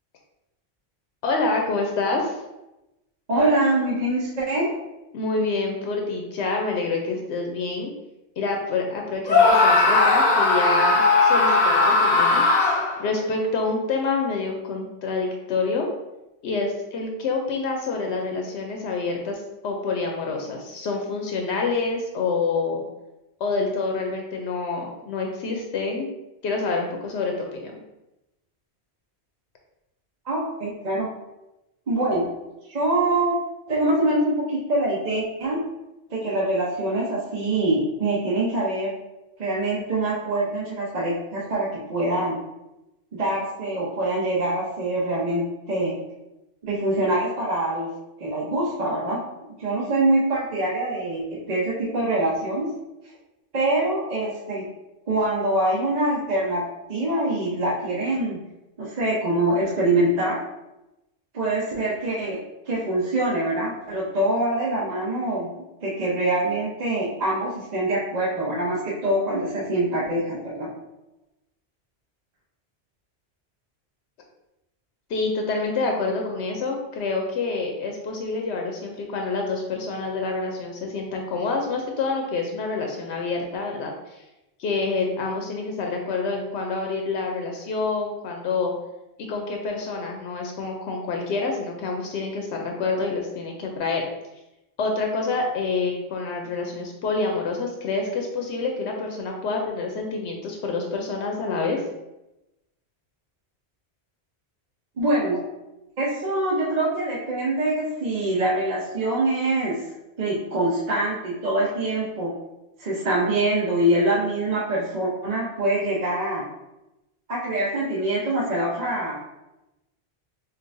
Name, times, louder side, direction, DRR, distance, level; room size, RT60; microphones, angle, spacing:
voice 1, 1.2-2.4 5.1-7.9 8.4-12.4 13.0-15.9 16.4-22.8 23.4-26.1 26.4-27.7 75.1-84.2 84.6-88.7 89.2-94.0 94.8-101.8, left 3 dB, 80° left, 1 dB, 0.8 m, -27 dB
voice 2, 3.3-4.7 30.2-31.1 31.9-32.3 32.7-33.3 33.7-35.6 36.1-38.9 39.4-42.4 43.1-45.9 46.6-47.9 48.2-49.2 49.6-52.7 53.5-54.7 55.1-56.6 56.9-58.4 58.8-60.4 61.3-62.4 62.7-65.5 65.8-70.7 105.0-105.4 106.0-109.8 110.2-112.3 112.8-116.4 117.3-119.2, right 1 dB, 45° right, -5 dB, 0.7 m, -24 dB
Screaming, 9.3-13.1, left 3 dB, 50° left, 0.6 m, -18 dB
5.2 x 2.5 x 2.5 m, 0.95 s
omnidirectional pair, 1.1 m